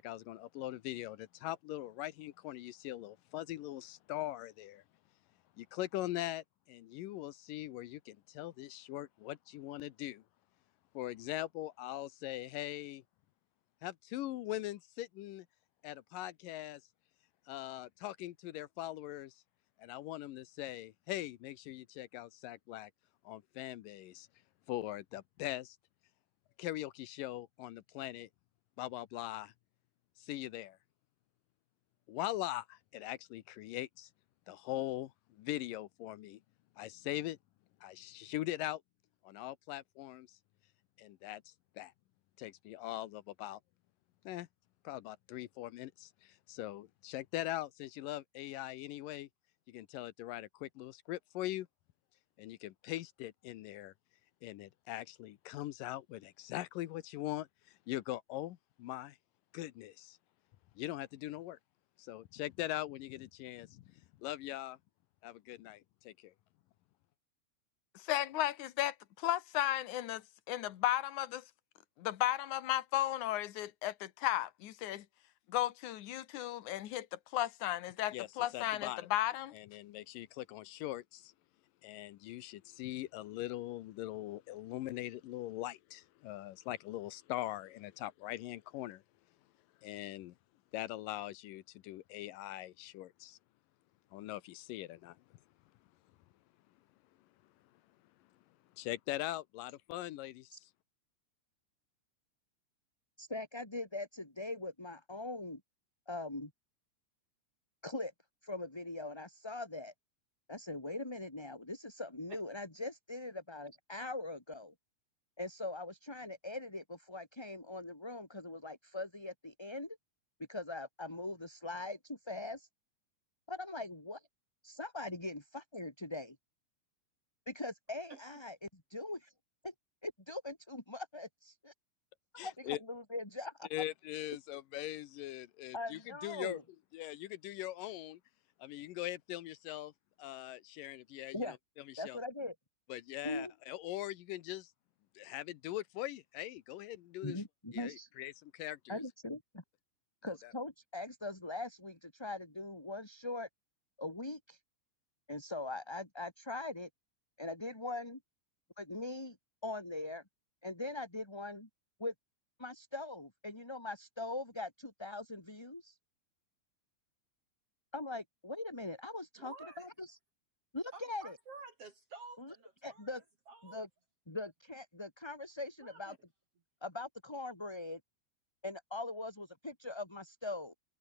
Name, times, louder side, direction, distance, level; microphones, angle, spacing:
voice 1, 0.0-4.8 5.6-10.2 10.9-13.0 13.8-15.5 15.8-16.8 17.5-19.4 19.8-22.9 23.2-24.3 24.7-25.8 26.6-28.3 28.8-29.5 30.2-30.8 32.1-34.1 34.5-36.4 36.8-37.4 37.8-38.8 39.2-40.4 41.0-41.9 42.4-43.6 44.2-44.5 44.8-49.3 49.7-51.7 52.4-53.9 54.4-59.2 59.5-60.2 60.8-61.6 62.0-64.8 65.2-66.3 78.1-78.3 78.5-79.0 79.5-81.3 81.8-89.0 89.8-90.4 90.7-93.4 94.1-95.4 98.8-100.6 132.4-132.8 133.7-136.6 136.9-138.2 138.6-139.9 140.2-141.6 141.9-142.2 142.9-144.7 145.2-147.4 147.7-149.0 150.3-150.5, left 15 dB, 85° left, 2.6 m, -41 dB
voice 2, 68.0-71.4 72.0-75.1 75.5-79.5, left 13 dB, 70° left, 2.7 m, -34 dB
voice 3, 103.2-105.6 106.1-106.5 107.8-108.1 108.4-109.9 110.5-114.7 115.4-120.0 120.5-122.7 123.5-124.2 124.6-126.4 127.5-129.3 129.6-129.7 130.0-131.7 132.3-133.7 135.7-136.6 141.3-141.6 142.0-142.5 143.2-143.5 147.2-148.1 148.9-149.6 150.2-153.5 154.0-154.6 155.3-156.9 157.4-158.2 158.8-159.4 159.6-160.2 160.6-161.7 162.0-162.1 162.6-166.0 167.9-170.2 170.7-171.4 172.4-172.6 172.8-173.2 173.6-173.9 174.3-176.1 176.8-178.0 178.6-180.7, left 2 dB, 10° left, 2.7 m, -41 dB
voice 4, 169.4-169.9 170.9-173.1 173.5-173.8 175.8-176.2, right 4 dB, 50° right, 3.3 m, -51 dB
omnidirectional pair, 3.8 m